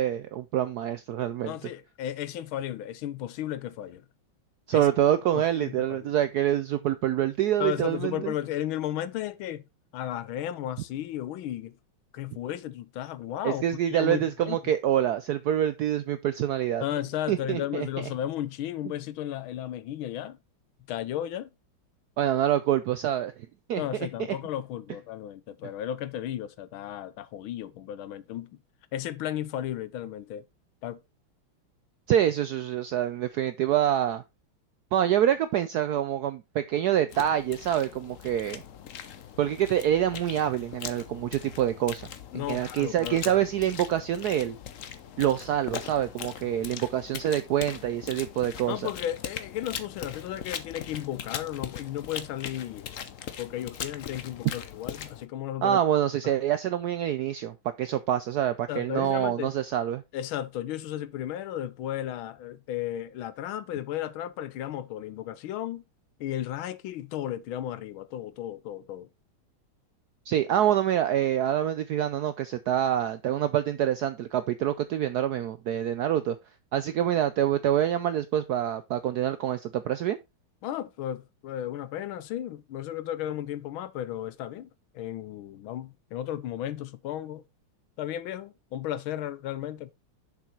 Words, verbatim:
es un plan maestro No, sí, realmente. es, es infalible, es imposible que falle. Sobre Es todo con él, imposible. literalmente. O sea, que él es súper pervertido, No, exacto, súper literalmente. pervertido. En el momento en el que agarremos así, uy, qué fuerte tú estás, Es wow, que es que qué literalmente muy es como que, hola, ser pervertido es mi personalidad. Ah, exacto, literalmente lo sabemos un ching, un besito en la, en la mejilla ya, cayó ya. Bueno, no lo culpo, ¿sabes? No, sí, tampoco lo culpo realmente, pero es lo que te digo, o sea, está, está jodido completamente. Un- Es el plan infalible, literalmente. Pa- Sí, sí, sí, sí, o sea, en definitiva. Bueno, yo habría que pensar como con pequeños detalles, ¿sabes? Como que. Porque es que te- él era muy hábil en general, con mucho tipo de cosas. En No, general, quién claro, sabe, quién claro. sabe si la invocación de él lo salva, ¿sabes? Como que la invocación se dé cuenta y ese tipo de No, cosas. porque es que no funciona así, tú sabes que él tiene que invocar, no, y no puede salir porque ellos quieren, tienen que invocar igual, así como nosotros. Ah, bueno, sí, sería hacerlo muy en el inicio, para que eso pase, ¿sabes? Para que él Exacto, no, no literalmente. se salve. Exacto, yo hice así primero, después la, eh, la trampa, y después de la trampa le tiramos todo, la invocación y el Raiki y todo le tiramos arriba, todo, todo, todo, todo. Sí, ah, bueno, mira, eh, ahora me estoy fijando, ¿no? Que se está, tengo una parte interesante, el capítulo que estoy viendo ahora mismo, de, de Naruto. Así que mira, te, voy- te voy a llamar después para continuar con esto, ¿te parece bien? Ah, pues eh, una pena, sí. Me sé que todavía queda un tiempo más, pero está bien. En, vamos, en otro momento, supongo. Está bien, viejo. Un placer real- realmente.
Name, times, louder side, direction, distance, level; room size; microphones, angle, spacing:
voice 1, 0.0-1.5 4.7-8.3 13.4-16.8 17.3-17.9 22.2-23.8 32.1-34.2 34.9-38.6 39.4-42.1 42.3-44.6 45.2-48.9 55.6-60.0 70.3-76.4 76.7-80.2, right 11 dB, 80° right, 0.8 m, -26 dB
voice 2, 1.4-4.0 4.7-4.9 5.3-6.1 7.6-9.6 9.9-11.8 12.1-14.6 16.8-20.4 20.9-21.5 23.8-28.6 28.9-30.4 30.8-31.0 42.3-43.5 48.7-53.0 53.4-55.8 56.2-56.4 58.7-59.5 60.1-65.8 66.2-69.1 80.6-84.7 84.9-87.4 88.0-89.9, left 12 dB, 85° left, 1.5 m, -34 dB
sound 1, 37.1-55.2, left 8 dB, 60° left, 0.9 m, -40 dB
7.0 x 5.5 x 4.4 m
omnidirectional pair, 2.3 m